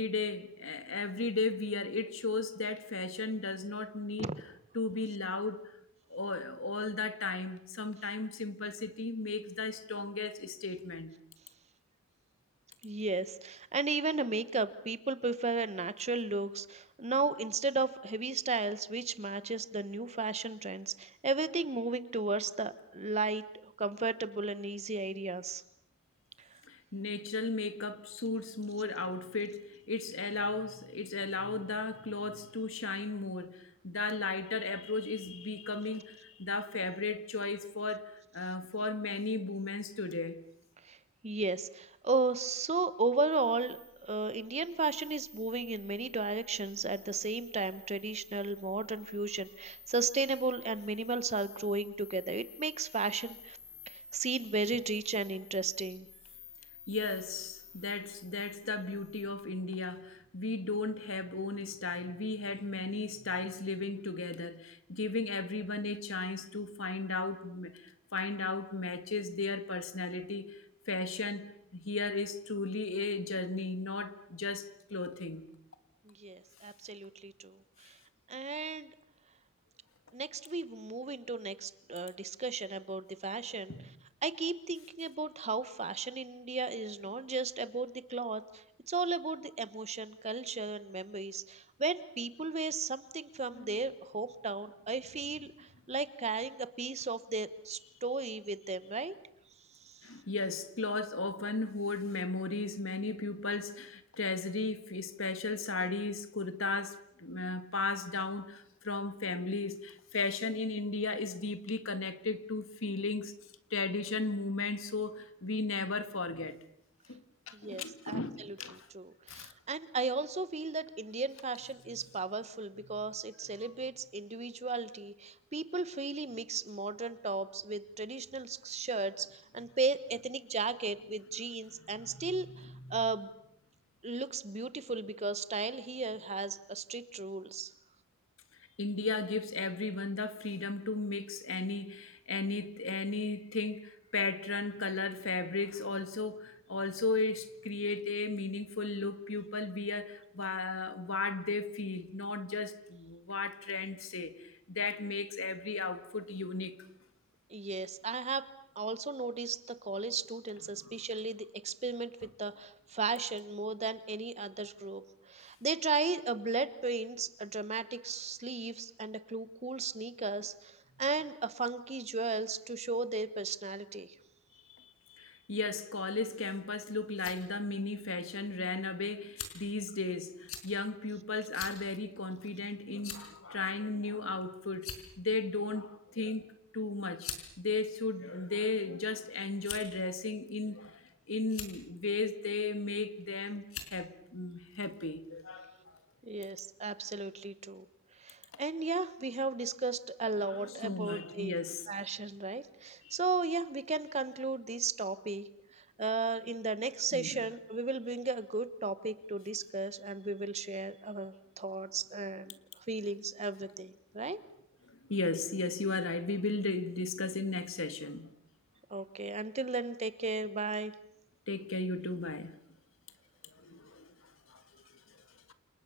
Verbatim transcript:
day every day wear. It shows that fashion does not need to be loud all, all the time. Sometimes simplicity makes the strongest statement. Yes, and even a makeup, people prefer a natural looks now instead of heavy styles which matches the new fashion trends. Everything moving towards the light, comfortable and easy ideas. Natural makeup suits more outfits. It allows it allow the clothes to shine more. The lighter approach is becoming the favorite choice for uh, for many women today. Yes. Uh, so overall, uh, Indian fashion is moving in many directions at the same time. Traditional, modern fusion, sustainable, and minimals are growing together. It makes fashion seen very rich and interesting. Yes, that's that's the beauty of India. We don't have own style. We had many styles living together, giving everyone a chance to find out find out matches their personality. Fashion here is truly a journey, not just clothing. Yes, absolutely true. And next, we move into next uh, discussion about the fashion. I keep thinking about how fashion in India is not just about the cloth, it's all about the emotion, culture, and memories. When people wear something from their hometown, I feel like carrying a piece of their story with them, right? Yes, clothes often hold memories. Many pupils treasury f- special saris, kurtas uh, passed down from families. Fashion in India is deeply connected to feelings, tradition, movement, so we never forget. Yes, absolutely true. And I also feel that Indian fashion is powerful because it celebrates individuality. People freely mix modern tops with traditional s- shirts and pair ethnic jacket with jeans and still uh, looks beautiful because style here has a strict rules. India gives everyone the freedom to mix any any anything pattern, color, fabrics. Also, also it create a meaningful look. People wear wha- what they feel, not just what trends say. That makes every outfit unique. Yes, I have also noticed the college students, especially the experiment with the fashion more than any other group. They try a blood prints, a dramatic sleeves, and a clo- cool sneakers, and a funky jewels to show their personality. Yes, college campus look like the mini fashion ran away these days. Young pupils are very confident in trying new outfits. They don't think too much. They should they just enjoy dressing in in ways they make them hap- happy. Yes, absolutely true. And yeah, we have discussed a lot So about much. the Yes. fashion, right? So yeah, we can conclude this topic. Uh, in the next session, we will bring a good topic to discuss, and we will share our thoughts and feelings, everything, right? Yes, yes, you are right. We will di- discuss in next session. Okay. Until then, take care. Bye. Take care, you too. Bye.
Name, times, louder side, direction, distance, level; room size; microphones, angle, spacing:
voice 1, 0.0-4.3 4.7-5.6 6.1-11.2 26.6-40.4 56.9-75.5 83.7-83.9 93.5-93.8 100.0-113.3 113.7-116.6 117.1-118.9 119.3-119.5 121.8-122.1 122.9-123.0 123.6-123.7 131.8-133.0 138.8-156.8 160.8-160.9 174.7-184.9 185.2-186.4 186.7-187.3 187.6-195.8 200.4-201.9 203.0-203.2 207.1-207.5 214.8-218.3 221.5-222.5 223.4-224.1 224.5-224.6, left 3 dB, 75° left, 2.1 m, -35 dB
voice 2, 12.8-25.6 40.9-41.0 41.2-53.6 53.9-56.1 76.1-77.6 78.3-78.9 80.1-83.7 84.2-99.1 117.5-133.3 134.0-137.7 157.5-158.5 158.8-162.1 162.4-165.0 165.3-174.1 196.2-197.9 198.2-201.5 201.9-205.5 205.8-212.5 212.9-214.4 218.9-220.9, right 3 dB, 30° right, 1.1 m, -35 dB
sound 1, 43.3-59.2, left 6 dB, 30° left, 5.1 m, -54 dB
sound 2, 177.1-177.4 178.2-178.3 179.4-179.7 180.5-180.7 181.5-181.8 182.1-182.3 183.0-183.4 184.3-184.4 184.7-185.2 186.3-186.5 187.2-187.4 188.3-188.8 189.6-190.0 190.8-191.1 191.4-191.7 192.9-193.2 193.7-194.0, left 8 dB, 90° left, 5.6 m, -42 dB
29.5 x 28.5 x 7.0 m
head